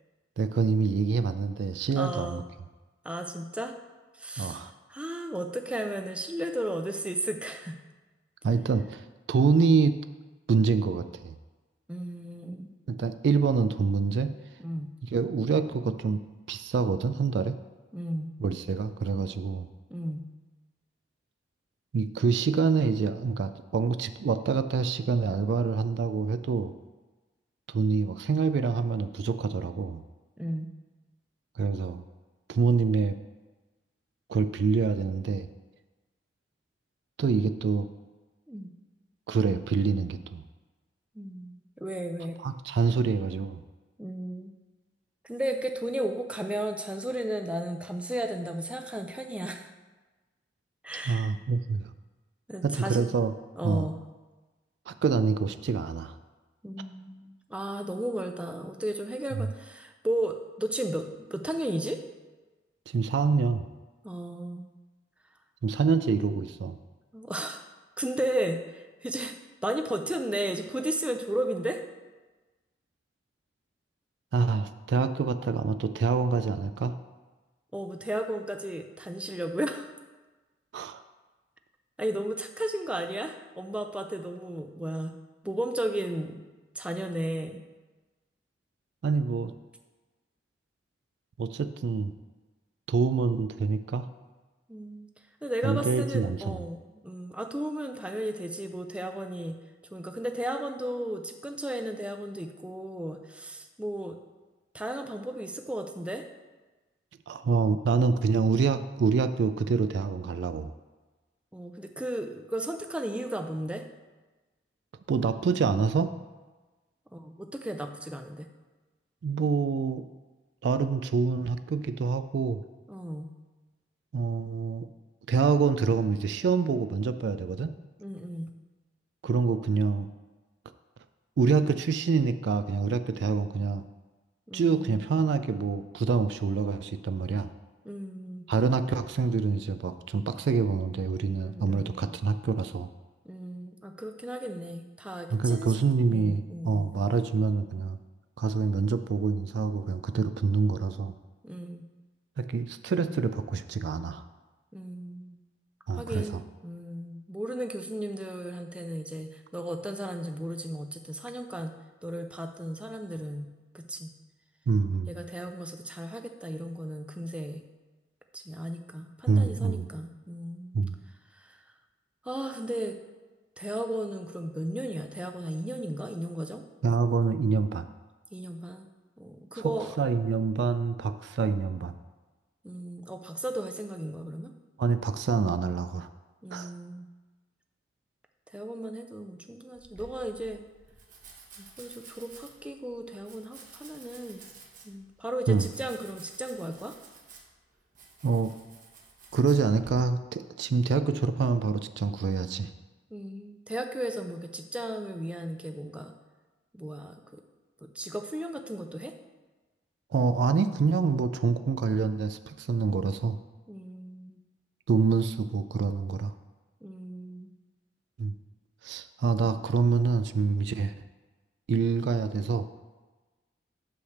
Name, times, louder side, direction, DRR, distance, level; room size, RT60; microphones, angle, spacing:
voice 1, 0.4-2.4 4.4-4.7 8.4-10.0 10.5-11.4 12.9-14.3 15.1-16.2 16.5-17.6 18.4-19.7 21.9-26.7 27.7-30.0 31.6-32.0 32.5-33.1 34.3-35.5 37.2-37.9 39.3-40.4 42.4-43.6 51.1-51.9 52.6-53.3 53.6-53.9 54.9-56.1 59.3-59.5 62.9-63.6 65.6-66.8 74.3-76.9 80.7-81.0 89.0-89.5 91.4-92.1 92.9-94.1 95.6-96.6 107.3-110.7 115.1-116.1 119.2-120.0 120.6-122.6 124.1-124.9 125.3-127.7 129.2-130.1 131.4-133.8 134.5-137.5 138.5-142.9 145.3-148.0 148.4-151.1 152.4-154.2 155.9-156.4 164.7-165.1 169.3-169.9 170.7-170.9 176.8-177.8 179.6-181.9 184.8-186.1 186.5-186.7 195.5-195.7 198.2-198.5 199.3-202.7 210.1-213.4 214.9-216.3 218.2-218.3 218.8-220.9 221.7-222.7, right 5 dB, 70° right, 12 dB, 0.3 m, -26 dB
voice 2, 2.0-2.4 3.0-3.7 4.2-4.6 4.9-7.8 11.9-12.7 14.6-14.9 17.9-18.3 19.9-20.2 30.4-30.7 38.5-38.7 41.2-42.4 44.0-44.5 45.2-49.7 50.8-51.4 52.5-53.1 53.6-54.0 56.6-62.0 64.0-64.7 67.1-67.6 68.0-69.3 69.6-71.8 77.7-80.0 82.0-85.1 85.4-86.4 86.8-87.6 94.7-95.1 95.4-96.8 97.0-99.6 99.9-104.2 104.7-106.2 111.5-113.8 117.1-118.5 122.9-123.3 128.0-128.5 134.5-135.0 137.8-138.4 141.4-142.1 143.3-145.7 146.1-146.9 151.4-151.8 154.7-155.4 155.9-161.7 162.0-163.5 163.7-164.1 165.1-167.6 168.3-170.8 172.3-173.0 173.6-176.6 178.3-178.9 179.2-179.9 182.6-184.5 186.4-187.1 188.5-190.6 191.6-194.4 194.8-196.9 203.1-206.1 206.7-207.4 208.0-209.1 213.7-214.4 216.8-217.5, right 1 dB, 5° right, 5 dB, 0.4 m, -34 dB
Domestic sounds home sounds, 189.7-199.9, right 4 dB, 50° right, 1.2 m, -52 dB
8.5 x 3.3 x 6.4 m, 1.2 s
head